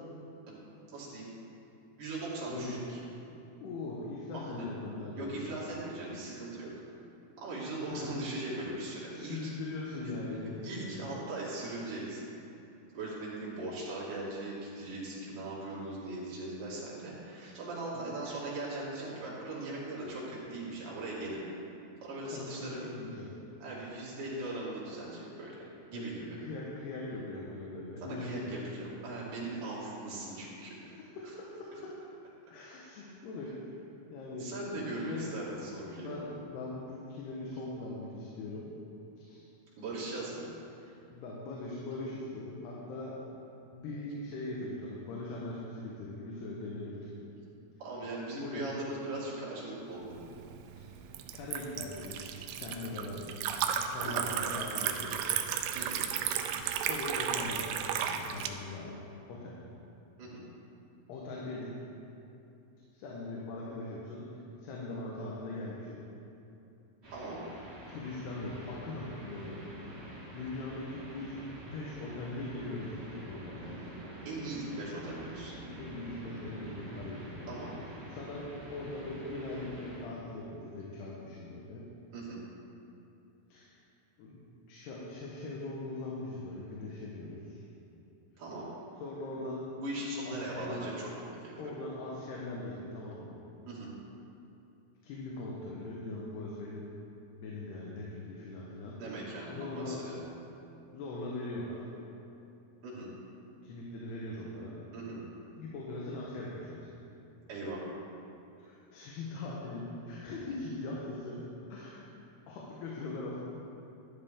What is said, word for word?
Nasıl diyeyim? yüzde doksan da çocuk. Uuu iflas ediyorum. Yok iflas etmeyeceğim. Bir sıkıntı yok. Ama yüzde doksan düşecek öyle bir süre. İlk sürüyorsun yani. İlk altı ay sürüneceksin. Böyle ne bileyim borçlar gelecek, diyeceksin ki ne yapıyoruz, ne edeceğiz vesaire. Sonra ben altı aydan sonra geleceğim diyeceğim ki bak buranın yemekleri de çok kötü değilmiş ya, buraya gelin. Sonra böyle satışları yani bir yüzde elli oranında düzelecek böyle gibi gibi. Kıyak kıyak yapıyor. Sana kıyak yapacağım. Ha, benim altındasın çünkü. Yani, sen de görmek isterdin sonra. Ben, ben bu fikirleri son vermek istiyorum. Barışacağız mı? Ben barış, barış hatta bir şey getirdim, barış anlaşması getirdim, bir süre bekledim. Abi yani bizim rüyalarımız biraz şu karşılıklı oldu. Karaya giderdim, kendine kadar. Karaya giderdim. Otel. Otel benim. Sen de benim arkadaşımsın, sen de bana tatile gelmişsin. Kudüs'ten de akın akın. Dünyadaki beş otelde gidiyoruz. En iyi beş otel gidiyorsun. En iyi beş otel gidiyorsun. Tamam. Sana orada bir yerde tatilde çarpmışım böyle. Hı hı. Şehzonda uzanmışız böyle güneşleniyoruz. Tamam. Sonra oradan... Bu işin sonu nereye bağlanacak çok merak ediyorum. Oradan askerler geldi, tamam mı? Hı hı. Kimlik kontrolü diyorum, burası benim, benim yani defnetim filan filan. Demek yani, olması lazım. Zorla veriyorlar. Hı hı. Kimlikleri veriyor onlara. Hı hı. Hipokrat'ın asker yapacağız. Eyvah. Şimdi tatilin yalnızca abi götürüyorlar onu.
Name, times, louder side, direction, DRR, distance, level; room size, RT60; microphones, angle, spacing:
voice 1, 0.9-1.3 2.0-2.8 4.3-4.7 5.1-6.7 7.4-9.5 10.3-12.3 12.9-21.4 22.0-22.9 23.6-26.4 28.0-30.8 31.2-31.3 33.1-33.2 34.4-36.3 39.8-40.5 47.8-50.2 54.0-54.2 55.7-56.0 60.2-60.4 67.1-67.4 74.3-75.5 77.5-77.7 82.1-82.4 88.4-88.7 89.8-91.7 93.7-93.9 99.0-100.2 102.8-103.1 104.9-105.2 107.5-107.8, right 2 dB, 60° right, -6 dB, 3.8 m, -39 dB
voice 2, 2.5-2.8 3.6-5.5 7.8-8.2 9.1-10.9 17.9-18.4 22.3-23.3 25.9-26.1 26.4-28.6 30.8-31.9 32.5-33.6 34.1-35.7 36.0-38.7 39.2-39.4 41.1-43.2 43.7-47.1 48.3-48.6 51.3-53.4 53.9-55.4 56.0-56.1 56.9-59.0 59.3-59.5 61.1-61.7 62.9-64.3 64.6-66.0 67.9-69.9 70.3-71.3 71.6-73.8 75.8-77.6 78.1-81.9 83.5-83.7 84.2-84.4 84.7-87.6 89.0-89.6 90.3-90.8 91.6-93.4 95.0-97.0 97.4-99.0 99.5-100.0 100.9-101.8 103.6-104.8 105.6-106.9 108.6-112.0 112.5-113.4, left 2 dB, 85° left, -4 dB, 3.3 m, -41 dB
Liquid, 50.1-58.5, right 8 dB, 85° right, 2.0 m, -34 dB
sound 1, 67.0-80.0, right 1 dB, 25° right, 1.7 m, -46 dB
12.5 x 11.5 x 3.7 m, 2.8 s
omnidirectional pair, 4.5 m